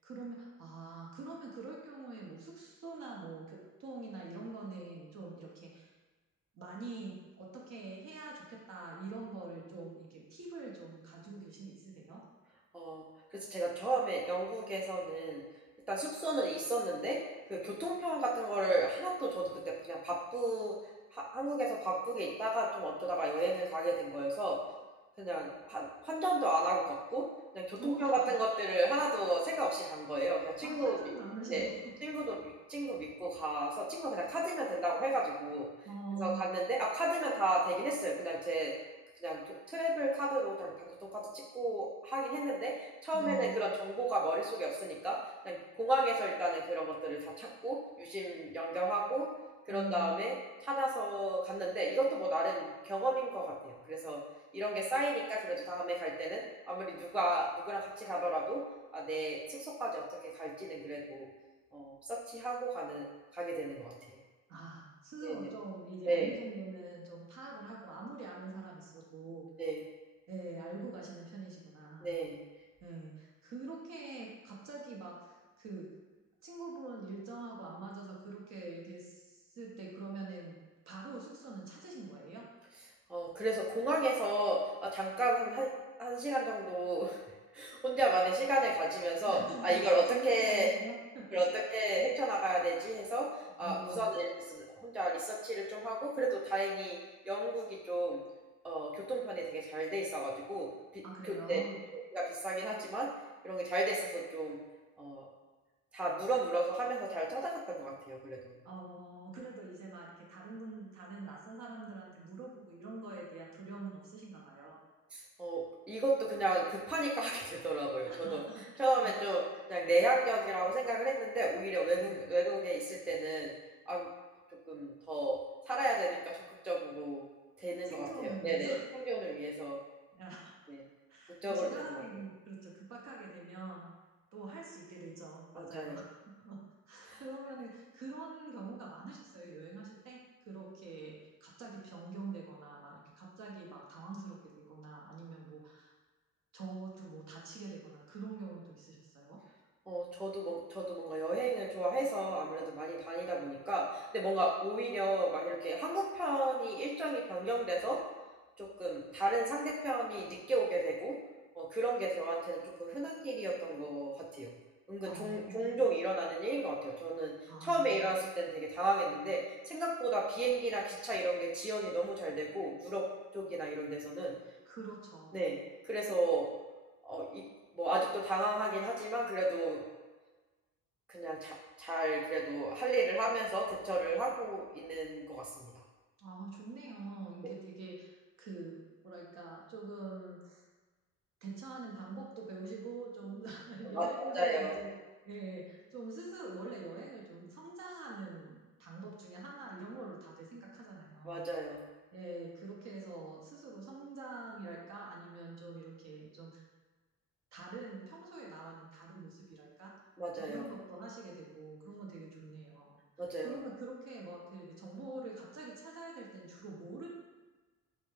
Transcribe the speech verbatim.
그러면 아 그러면 그럴 경우에 뭐 숙소나 뭐 교통이나 이런 거는 좀 이렇게 많이 '어떻게 해야 좋겠다.' 이런 거를 좀 이렇게 팁을 좀 가지고 계신 게 있으세요? 어 그래서 제가 처음에 영국에서는 일단 숙소는 있었는데 그 교통편 같은 거를 하나도 저도 그때 그냥 바쁘 하 한국에서 바쁘게 있다가 좀 어쩌다가 여행을 가게 된 거여서 그냥 환 환전도 안 하고 갔고 그냥 교통편 같은 어. 것들을 하나도 생각 없이 간 거예요. 그냥 아 친구 믿 환전을 안 하셨네요. 네. 친구도 믿 친구 믿고 가서 친구가 그냥 카드면 된다고 해 가지고 그래서 어. 갔는데 아 카드면 다 되긴 했어요. 그냥 제 그냥 교 트래블 카드로 그냥 다 교통카드 찍고 하긴 했는데 처음에는 네. 그런 정보가 머릿속에 없으니까 그냥 공항에서 일단은 그런 것들을 다 찾고 유심 연결하고 그런 음. 다음에 찾아서 갔는데 이것도 뭐 나름 경험인 것 같아요. 그래서 이런 게 쌓이니까 그래도 다음에 갈 때는 아무리 누가 누구랑 같이 가더라도 아 내 숙소까지 어떻게 갈지는 그래도 어 서치하고 가는 가게 되는 것 같아요. 아 스스로 네네. 좀 이제 어느 네. 정도는 좀 파악을 하고 아무리 아는 사람 있어도 네. 예 알고 가시는 편이시구나. 네. 예. 그렇게 갑자기 막 그 친구분 일정하고 안 맞아서 그렇게 됐을 때 그러면은 바로 숙소는 찾으신 거예요? 어 그래서 공항에서 아 잠깐 한 한 한 시간 정도 혼자만의 시간을 가지면서 '아 이걸 어떻게 생각하면서요? 이걸 어떻게 헤쳐나가야 되지?' 해서 아 어. 우선은 리스 혼자 리서치를 좀 하고 그래도 다행히 영국이 좀 어 교통편이 되게 잘 돼 있어 가지고 비 아 교 네 그래요? 비행기가 비싸긴 하지만 이런 게 잘 돼 있어서 좀 어 다 물어 눌러서 하면서 잘 찾아갔던 것 같아요 그래도. 어 그래도 이제 막 이렇게 다른 분 다른 낯선 사람들한테 물어보고 이런 거에 대한 두려움은 없으신가 봐요. 어 이것도 그냥 급하니까 하게 되더라고요. 저도 처음에 좀 그냥 내향적이라고 생각을 했는데 오히려 외국 외국에 있을 때는 아 쪼끔 더 살아야 되니까 적극적으로 되는 것 같아요. 생존을 위해서? 네네. 생존을 위해서 네 역시 극적으로 되는 것 같아요. 사람이 그렇죠. 급박하게 되면 또 할 수 있게 되죠. 맞아요. 맞아요. 그러면은 그런 경우가 많으셨어요? 여행하실 때? 그렇게 갑자기 변경되거나 막 이렇게 갑자기 막 당황스럽게 되거나 아니면 뭐 저도 뭐 다치게 되거나 그런 경우도 있으셨어요? 어 저도 뭔 저도 뭔가 여행을 좋아해서 아무래도 많이 다니다 보니까 근데 뭔가 오히려 막 이렇게 한국편이 일정이 변경돼서 쪼끔 다른 상대편이 늦게 오게 되고 어 그런 게 저한테는 쪼끔 흔한 일이었던 것 같아요. 은근 종 어. 종종 일어나는 일인 것 같아요. 저는 처음에 아. 일어났을 때는 되게 당황했는데 생각보다 비행기나 기차 이런 게 지연이 너무 잘 되고 유럽 쪽이나 이런 데서는 그렇죠. 네 그래서 어 이 뭐 아직도 당황하긴 하지만 그래도 그냥 자 잘 그래도 할 일을 하면서 대처를 하고 있는 것 같습니다. 아 좋네요. 네. 이게 되게 그 뭐랄까 쪼금 대처하는 방법도 배우시고 좀 맞 여행으로 맞아요. 이제 예 좀 스스로 원래 여행을 좀 성장하는 방법 중에 하나 이런 걸로 다들 생각하잖아요. 맞아요. 예 그렇게 해서 스스로 성장이랄까 아니면 좀 이렇게 좀 다른 평소의 나와는 다른 모습이랄까? 좀 그런 맞아요. 것도 하시게 되고 그런 건 되게 좋네요. 맞아요. 그러면 그렇게 뭐 그 이제 정보를 갑자기 찾아야 될 땐 주로 뭐를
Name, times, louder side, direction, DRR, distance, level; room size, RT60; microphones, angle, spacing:
voice 1, 0.0-5.9 6.5-12.2 27.8-28.3 30.6-32.2 35.8-36.5 43.1-43.6 49.7-50.2 64.5-69.4 70.3-72.1 72.8-75.9 76.4-80.6 80.9-82.5 89.3-89.8 90.1-91.4 93.6-94.0 101.0-101.7 108.6-114.8 118.1-118.6 119.0-119.1 122.0-122.2 127.8-128.9 130.2-130.5 131.1-133.9 134.3-136.6 136.9-144.4 144.7-145.9 146.5-149.4 165.0-165.8 167.5-168.2 174.6-175.4 186.2-190.6 191.4-194.9 195.2-201.4 202.1-206.6 207.5-209.9 210.4-213.0 213.4-217.1, right 3 dB, 65° right, -2 dB, 0.7 m, -46 dB
voice 2, 12.7-13.1 13.3-15.4 15.9-17.2 17.5-20.8 21.1-24.6 25.2-27.3 27.5-31.1 31.5-31.7 32.0-35.7 36.2-38.7 39.2-49.3 49.7-50.3 50.6-54.2 54.5-58.6 58.9-61.3 61.7-63.0 63.3-64.2 65.2-65.5 66.0-66.3 69.6-69.8 72.0-72.4 83.1-85.7 86.0-87.2 87.5-90.7 91.3-97.0 97.2-98.2 98.6-101.6 101.9-103.1 103.4-104.6 105.0-105.3 105.9-108.5 115.1-118.4 118.8-119.4 119.7-123.5 123.9-124.1 124.7-125.4 125.7-127.2 127.6-129.8 130.7-130.8 131.4-132.0 135.5-136.0 137.0-137.2 149.9-158.0 158.6-161.2 161.6-164.5 164.9-173.1 173.3-174.3 175.3-175.6 175.8-176.5 177.0-177.5 177.7-179.8 181.1-185.7 193.9-194.8 201.2-201.8 210.2-210.7 213.2-213.6, right 2 dB, 5° right, -4 dB, 0.4 m, -34 dB
2.2 x 2.1 x 3.0 m, 1.2 s
cardioid pair, 90°, 30 cm